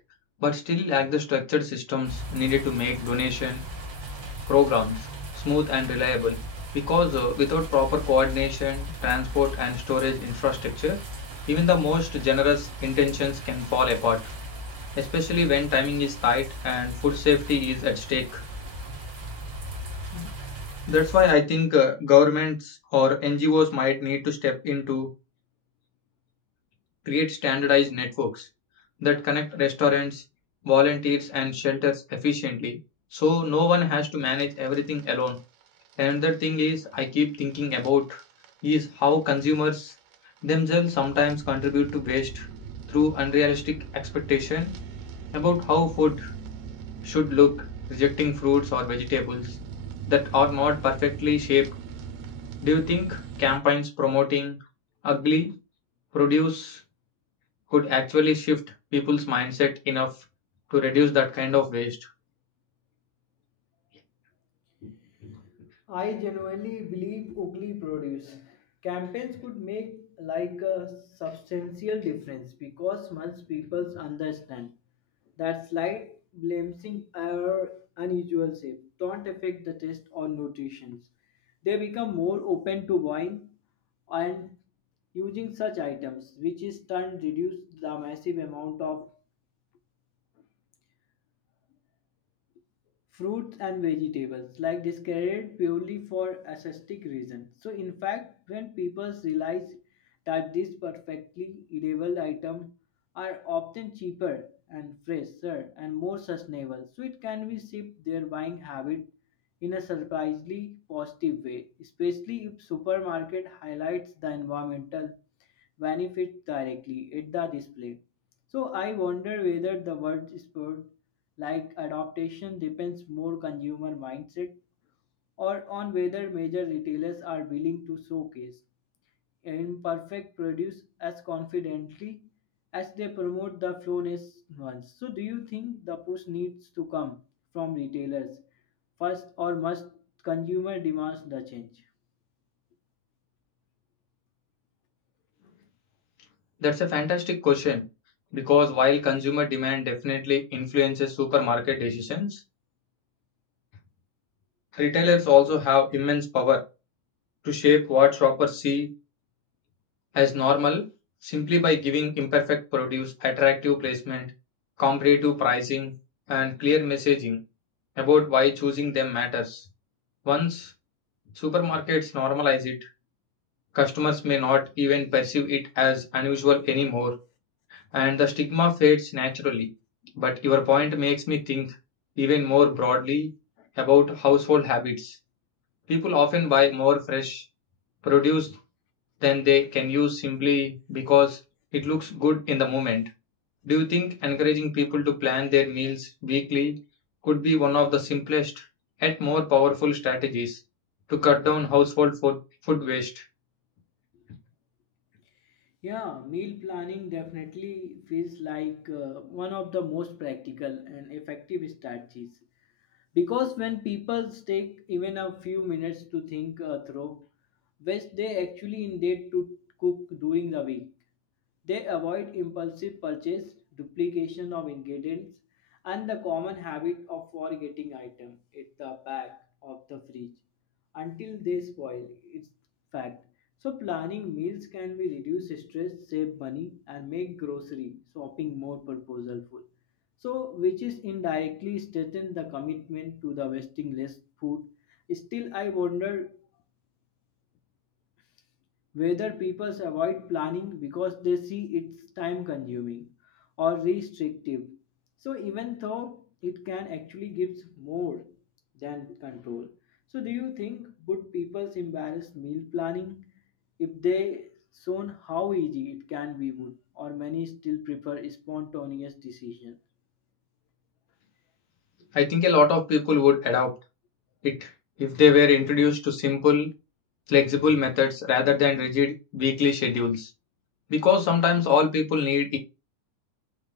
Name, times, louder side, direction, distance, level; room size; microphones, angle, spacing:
voice 1, 0.4-3.6 4.5-5.1 5.3-6.4 6.7-11.0 11.5-14.2 15.0-18.4 20.1-20.3 20.9-25.1 27.1-28.5 29.0-30.2 30.6-32.8 33.1-35.4 36.0-38.2 38.6-39.9 40.4-42.5 42.9-44.7 45.3-46.3 47.0-47.6 47.9-49.6 50.1-51.7 52.6-54.6 55.0-55.5 56.1-56.8 57.7-58.6 58.9-60.1 60.7-62.1 64.8-64.9 146.6-147.8 148.3-152.4 154.7-156.6 157.4-158.9 160.1-160.8 161.2-164.3 164.8-165.9 166.3-167.4 168.0-169.6 170.3-170.7 171.4-172.9 173.7-177.1 177.7-179.7 180.2-181.7 182.2-183.3 183.8-185.2 185.9-187.4 188.0-188.5 189.2-191.4 191.7-193.0 193.7-196.8 197.2-198.6 199.0-200.6 201.1-202.4 202.7-203.2 272.1-273.7 274.4-274.7 275.0-276.7 277.3-280.3 280.9-282.6, left 7 dB, 60° left, 1.6 m, -23 dB
sound 1, 2.0-21.3, equal, 55° right, 1.2 m, -37 dB
sound 2, 34.2-53.6, right 6 dB, 70° right, 1.9 m, -40 dB
voice 2, 65.9-68.6 68.8-74.8 75.4-81.0 81.6-83.5 84.1-84.6 85.1-89.1 93.1-99.8 100.3-102.7 103.1-109.1 109.6-115.2 115.8-118.0 118.5-120.9 121.4-124.6 125.4-128.6 129.4-132.2 132.7-137.2 137.5-138.4 139.0-140.0 140.2-141.8 205.8-212.3 213.1-217.3 217.8-220.9 221.7-225.3 225.8-230.4 230.9-232.5 232.9-233.2 233.6-239.6 240.2-244.7 245.1-246.4 248.9-253.1 253.6-254.8 255.2-258.4 258.8-259.8 260.1-263.3 263.8-269.8, left 8 dB, 85° left, 1.5 m, -32 dB
5.2 x 2.5 x 3.2 m
omnidirectional pair, 3.8 m